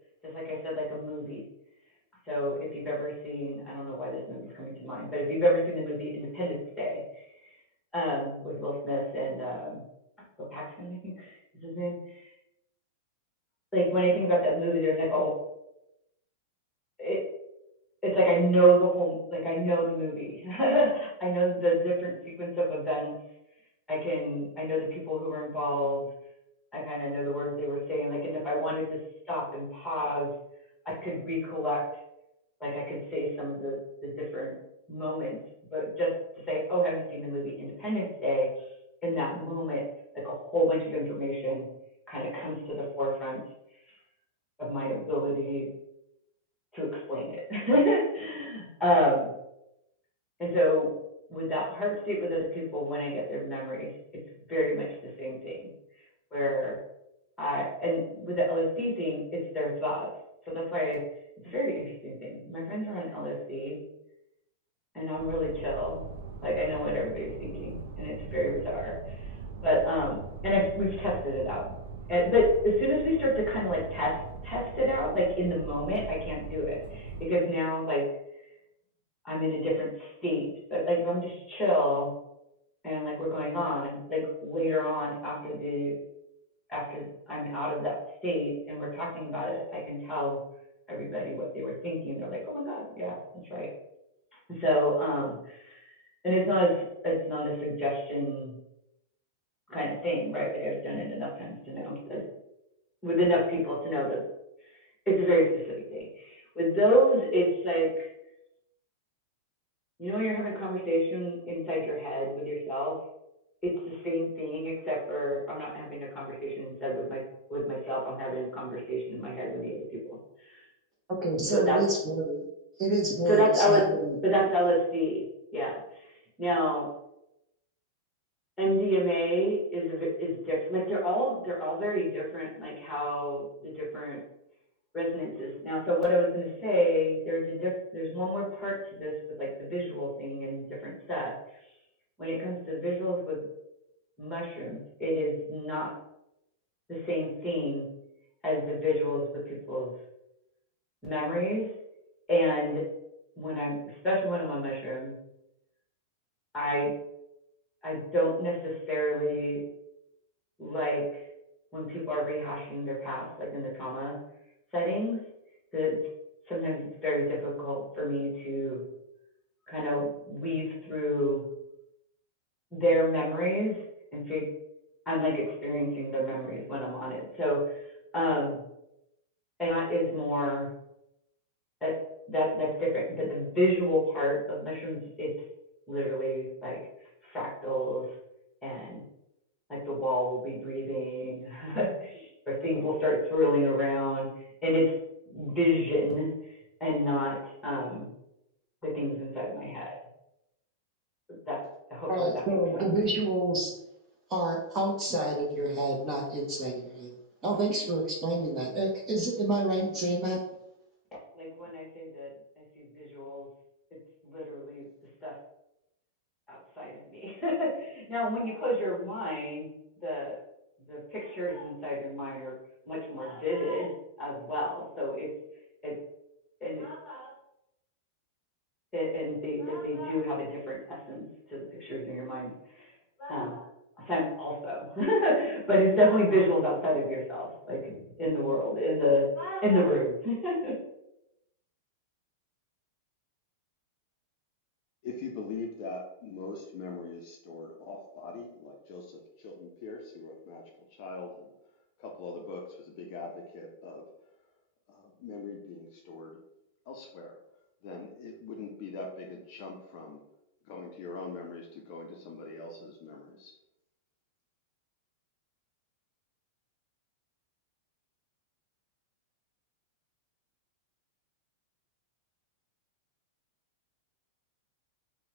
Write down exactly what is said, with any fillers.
just like I said, like a movie. So if you've ever seen, I don't know why this movie's coming to mind, but if you've ever seen the movie Independence Day um, with Will Smith and um, Bill Paxton, I think is his name. Like when I think about that movie, there's like oh, it, it's like I know the whole, like I know the movie. I know the different sequence of events. I can, I know the people who were involved. I kind of know the words they were saying. Like, and if I wanted to stop and pause, I could recollect. Like I could say some of the the different moments, but just to say, oh, have you seen the movie Independence Day? In that moment, like a whole bunch of information kind of comes to the forefront of my ability to explain it. um, and so with that heart state with other people, when I get their memories, it's very much the same thing. Where I, and with the L S D thing, it's their thoughts. So that's why it's a very interesting thing. My friends are on L S D, and I'm really chill. Like I know what everybody's thinking, and it's very bizarre. But um, and I've, we've tested it out. And, but as soon as we start to kind of like test test it out, like in the moment, I can't do it because now like I'm in a different state. But like if I'm just chill and like we're going on, like later on after the after I'm out of that state and we're talking about it, I can tell everybody what they were thinking. They're like, oh my God, yeah, that's right. So, um, and it's not, a, it's not a suggestion kind of thing, right? Like I've done it enough times to know that with enough people to know that it's a very specific thing. With those, it's like, you know, when you're having a conversation inside your head with yourself, it's the same thing, except for I'm not having a conversation inside with my with myself. I'm having a conversation in my head with the other people. Okay, so, so that's, it is more. It is more. So that's L S D, but that's L S D. Yeah. Now, M D M A is is different. Like they're all they're all very different. Like how the different resonances. Now, so what I was going to say, there's a diff. There's one more part to this with like the visual thing and different stuff. When it comes to visuals with mushrooms, it is not the same thing as the visuals with people's memories. And when I'm, especially when I'm on mushrooms, I I don't necessarily like when people are rehashing their past, like in the trauma settings, because sometimes it's very difficult for me to kind of weave through their memories and fig- I'm like experiencing their memories when I'm on it. So, um, and that is more uh, that that's different. But the visual part of mushrooms, it's literally like fractals, and like the wall will be breathing, or things will start swirling around, and it's vision and not um, the things inside my head. That hopefully uh, that so makes sense. The visuals are outside of your head, not inside your head. Oh, thanks for explaining that. Uh, is am I right in saying that? Like when I say that I see visuals, it's literally the stuff outside of me. Now, when you close your mind, the the pictures inside your mind are much more vivid as well. So it's it's and it, and they they do have a different essence to the pictures in your mind. Um, also, but it's definitely visuals outside of yourself, like in the world, in the in the room. If you believe that most memory is stored off body, like Joseph Chilton Pearce, who wrote Magical Child and a couple other books, was a big advocate of uh, memory being stored elsewhere, then it wouldn't be that big a jump from going to your own memories to going to somebody else's memories.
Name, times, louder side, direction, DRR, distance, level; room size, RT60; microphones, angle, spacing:
voice 1, 0.2-1.4 2.3-7.0 7.4-7.5 7.9-9.8 10.4-11.4 11.6-12.3 13.7-15.4 17.0-17.2 18.0-23.1 23.9-26.1 26.7-29.0 29.3-30.3 30.8-31.8 32.6-34.6 34.9-35.4 35.7-36.2 36.5-38.5 39.0-39.8 40.1-41.7 42.1-43.4 44.6-45.7 46.7-49.3 50.4-50.9 51.3-53.9 54.5-55.7 56.3-56.8 57.4-60.1 60.4-61.0 61.4-63.8 64.9-66.1 66.4-69.3 69.6-71.7 72.1-78.0 79.2-82.1 82.8-86.0 86.7-88.0 88.2-90.4 90.9-93.2 93.5-93.7 94.5-95.9 96.2-98.6 99.7-102.3 103.0-104.2 105.1-108.1 110.0-113.0 113.6-120.6 121.5-121.8 123.3-123.9 124.2-125.3 125.5-126.1 126.4-126.9 128.6-134.2 134.9-141.3 142.2-143.4 144.2-145.9 146.9-147.9 148.4-149.9 151.0-151.7 152.3-152.9 153.4-155.1 156.5-157.0 157.8-159.6 160.6-161.2 161.7-164.2 164.7-165.2 165.7-166.0 166.5-168.8 169.7-171.4 172.7-173.8 174.1-174.5 175.1-177.8 178.1-178.6 179.6-180.7 181.8-182.0 182.3-185.3 185.9-186.8 187.2-188.1 188.6-189.0 189.7-194.3 194.6-194.9 195.3-196.3 196.8-198.1 198.8-200.0 201.5-201.6 201.9-202.9 211.3-212.3 212.6-213.5 214.2-214.8 215.2-215.3 216.5-219.7 220.0-220.4 220.9-222.5 222.9-223.9 224.2-225.3 225.8-226.0 226.6-227.3 228.9-232.9 233.2-233.7 234.0-240.8, equal, 10° left, -5 dB, 1.1 m, -29 dB
sound 1, 65.2-77.3, right 4 dB, 75° right, 0.3 m, -41 dB
voice 2, 121.2-122.4 122.8-124.2 202.1-203.7 204.3-207.1 207.4-210.4, right 1 dB, 20° right, -3 dB, 0.5 m, -29 dB
voice 3, 245.0-251.5 252.0-254.1 254.9-256.4 256.9-257.4 257.8-260.2 260.7-263.5, left 3 dB, 45° left, 0 dB, 0.4 m, -42 dB
2.8 x 2.0 x 2.9 m, 0.83 s
supercardioid pair, 160°, 0 cm